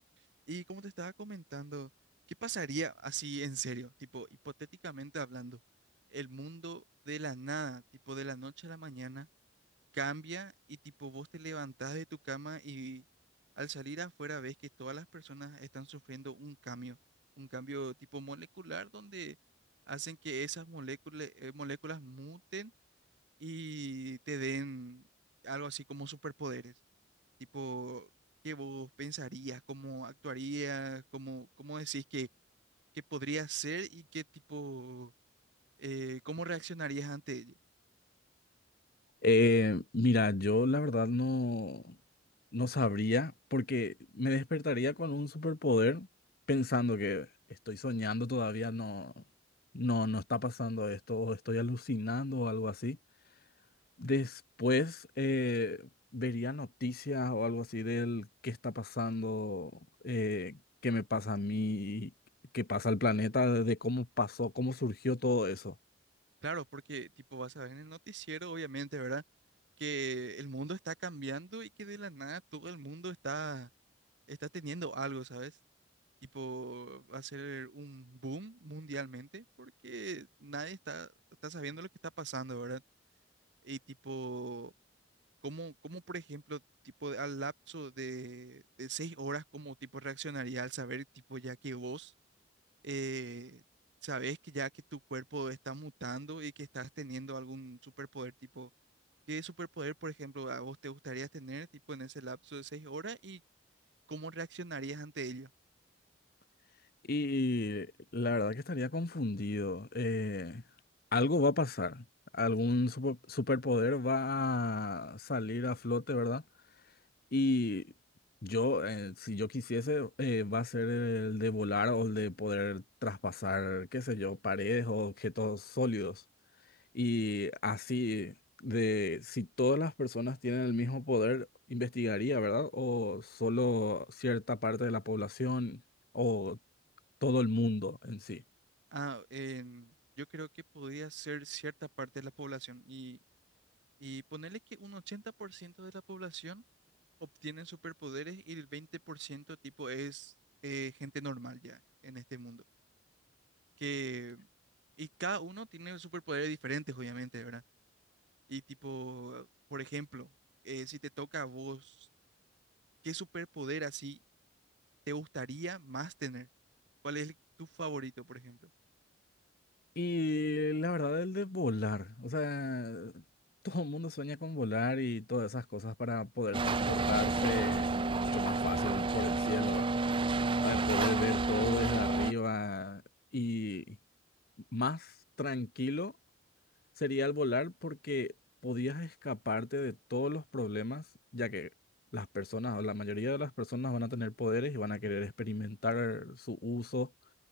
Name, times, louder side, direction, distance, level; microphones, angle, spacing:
voice 1, 0.5-1.9 2.4-5.6 6.1-9.3 9.9-13.0 13.6-17.0 17.4-19.4 19.9-22.7 23.4-25.0 25.4-26.7 27.5-28.1 28.4-32.3 32.9-35.1 35.8-37.5 66.4-69.2 69.8-73.7 74.3-75.6 76.3-81.1 81.4-82.8 83.6-84.7 85.4-92.1 92.8-93.6 94.0-98.7 99.3-103.4 104.1-105.5 138.9-140.5 140.7-143.2 144.0-146.6 147.2-150.3 150.6-152.6 153.8-154.5 155.0-157.6 158.5-160.3 160.6-162.1 163.0-164.2 165.1-166.5 167.0-168.6, right 3 dB, 70° right, 1.2 m, -41 dB
voice 2, 39.2-42.0 42.5-46.1 46.5-47.3 47.7-49.2 49.7-53.0 54.0-59.7 60.0-62.1 62.5-65.7 107.1-110.6 111.1-112.0 112.3-116.4 117.3-117.8 118.4-126.2 126.9-128.3 128.6-135.8 136.1-136.6 137.2-138.4 170.0-173.2 173.6-179.9 180.6-183.0 183.3-184.0 184.7-185.1 185.4-186.1 187.0-188.3 188.6-191.0 191.3-191.7 192.1-197.1, left 2 dB, 55° left, 1.2 m, -32 dB
sound 1, 176.5-182.3, right 3 dB, 30° right, 0.6 m, -30 dB
head